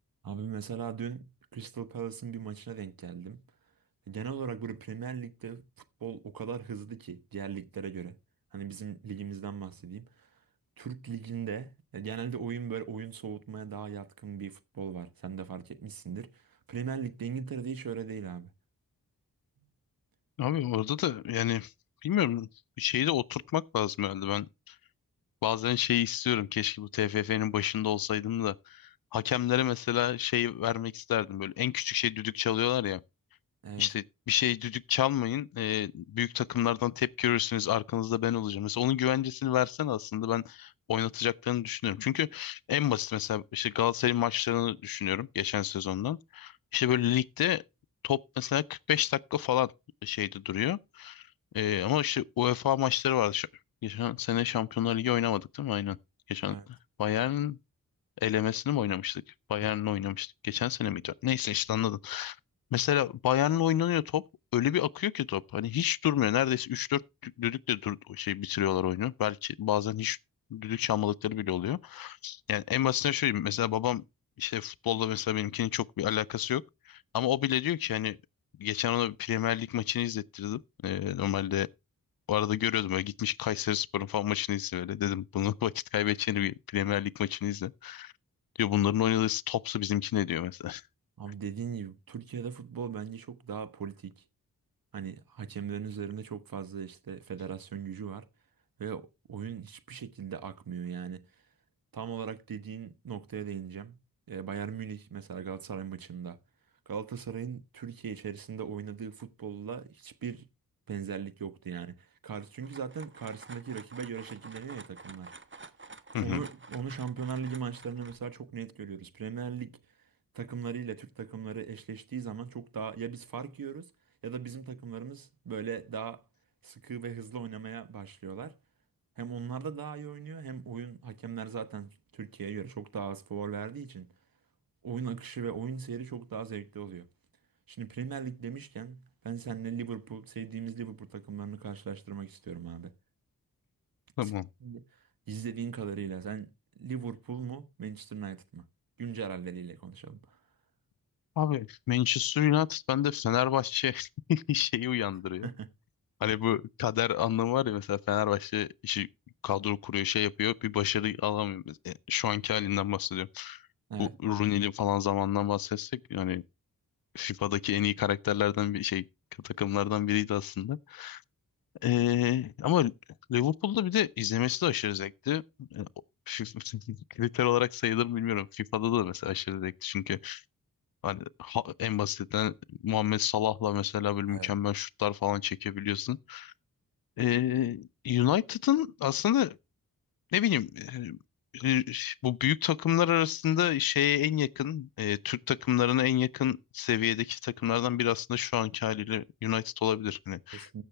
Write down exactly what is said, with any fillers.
Abi mesela dün Crystal Palace'ın bir maçına denk geldim. Genel olarak böyle Premier Lig'de futbol o kadar hızlı ki diğer liglere göre. Hani bizim ligimizden bahsedeyim. Türk Ligi'nde e, genelde oyun böyle oyun soğutmaya daha yatkın bir futbol var. Sen de fark etmişsindir. Premier Lig'de İngiltere'de hiç öyle değil abi. Abi orada da yani bilmiyorum bir şeyi de oturtmak lazım herhalde. Ben bazen şey istiyorum. Keşke bu T F F'nin başında olsaydım da hakemlere mesela şey vermek isterdim. Böyle en küçük şey düdük çalıyorlar ya. Evet. İşte bir şey düdük çalmayın. E, büyük takımlardan tepki görürsünüz. Arkanızda ben olacağım. Mesela onun güvencesini versen aslında ben oynatacaklarını düşünüyorum. Çünkü en basit mesela işte Galatasaray'ın maçlarını düşünüyorum geçen sezondan. İşte böyle ligde top mesela kırk beş dakika falan şeyde duruyor. E, ama işte UEFA maçları vardı. Şu- Geçen sene Şampiyonlar Ligi oynamadık değil mi? Aynen. Geçen Evet. Bayern'in elemesini mi oynamıştık? Bayern'le oynamıştık. Geçen sene miydi? Neyse işte anladın. Mesela Bayern'le oynanıyor top. Öyle bir akıyor ki top. Hani hiç durmuyor. Neredeyse üç dört düdükle dur şey bitiriyorlar oyunu. Belki bazen hiç düdük çalmadıkları bile oluyor. Yani en basitinden şöyle mesela babam işte futbolla mesela benimkinin çok bir alakası yok. Ama o bile diyor ki hani geçen ona bir Premier Lig maçını izlettirdim. Ee, normalde o arada görüyordum böyle gitmiş Kayserispor'un falan maçını izle böyle. Dedim bunu vakit kaybedeceğini bir Premier Lig maçını izle. Diyor bunların oynadığı topsa bizimki ne diyor mesela. Abi dediğin gibi Türkiye'de futbol bence çok daha politik. Hani hakemlerin üzerinde çok fazla işte federasyon gücü var. Ve oyun hiçbir şekilde akmıyor yani. Tam olarak dediğin noktaya değineceğim. E, Bayern Münih mesela Galatasaray maçında. Galatasaray'ın Türkiye içerisinde oynadığı futbolla hiçbir benzerlik yoktu yani. Karşı, çünkü zaten karşısındaki rakibe göre şekilleniyor ya takımlar. Hı hı. Onu onu Şampiyonlar Ligi maçlarında mesela çok net görüyoruz. Premier Lig takımlarıyla Türk takımları eşleştiği zaman çok daha ya biz fark yiyoruz ya da bizim takımlarımız böyle daha sıkı ve hızlı oynamaya başlıyorlar. Hem onlar da daha iyi oynuyor hem oyun hakemler zaten Türkiye'ye göre çok daha az faul verdiği için oyun akışı ve oyun seyri çok daha zevkli oluyor. Şimdi Premier Lig demişken ben seninle Liverpool, sevdiğimiz Liverpool takımlarını karşılaştırmak istiyorum abi. Tamam. Şimdi izlediğin kadarıyla sen Liverpool mu Manchester United mı? Güncel halleriyle konuşalım. Abi Manchester United bende Fenerbahçe şeyi uyandırıyor. Hani bu kader anlamı var ya mesela Fenerbahçe işi kadro kuruyor şey yapıyor bir başarı alamıyor. E, Şu anki halinden bahsediyorum. Bu Evet. Rooney'li falan zamandan bahsetsek yani FIFA'daki en iyi karakterlerden bir şey takımlardan biriydi aslında. Ee, ama Liverpool'da bir de izlemesi de aşırı zevkti. Ee, o- Kriter olarak sayılır mı bilmiyorum. FIFA'da da mesela aşırı zevkti çünkü hani ha- en basitinden Muhammed Salah'la mesela böyle Evet. mükemmel şutlar falan çekebiliyorsun. Ee, United'ın aslında ne bileyim e, bu büyük takımlar arasında şeye en yakın e, Türk takımlarına en yakın seviyedeki takımlardan biri aslında şu anki haliyle United olabilir. Hani Kesinlikle.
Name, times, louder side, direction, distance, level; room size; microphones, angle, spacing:
voice 1, 0.2-3.4 4.1-5.6 6.0-8.2 8.5-10.3 10.8-18.5 33.6-33.9 56.5-56.6 91.2-94.2 94.9-98.2 98.8-101.3 101.9-104.0 104.3-106.4 106.9-110.5 110.9-115.3 116.2-119.8 120.3-123.9 124.2-126.2 126.6-128.5 129.2-134.1 134.8-137.1 137.7-142.9 144.2-144.3 144.6-144.8 145.3-146.5 146.8-148.6 149.0-150.4 155.4-155.7 163.9-164.1 184.3-184.5 200.5-200.8, right 7 dB, 75° right, 1.2 m, -39 dB
voice 2, 20.4-21.7 22.0-22.5 22.8-24.7 25.4-33.0 33.8-47.6 48.0-49.7 50.0-51.2 51.5-53.5 53.8-56.0 56.3-56.5 57.0-57.6 58.2-59.2 59.5-62.4 62.7-64.2 64.5-70.2 70.5-74.0 74.4-76.6 76.9-78.2 78.6-81.7 82.3-88.1 88.6-90.8 116.1-116.4 144.2-144.5 151.4-155.5 156.2-159.1 159.4-163.6 164.0-166.4 167.1-169.0 169.4-171.2 171.8-172.9 173.3-175.9 176.3-180.4 181.0-182.5 182.8-186.5 187.2-189.6 190.3-191.2 191.5-200.8, left 12 dB, 80° left, 0.5 m, -29 dB
sound 1, 112.3-118.2, right 3 dB, 35° right, 1.1 m, -50 dB
15.0 x 6.6 x 3.4 m
cardioid pair, 40°, 35 cm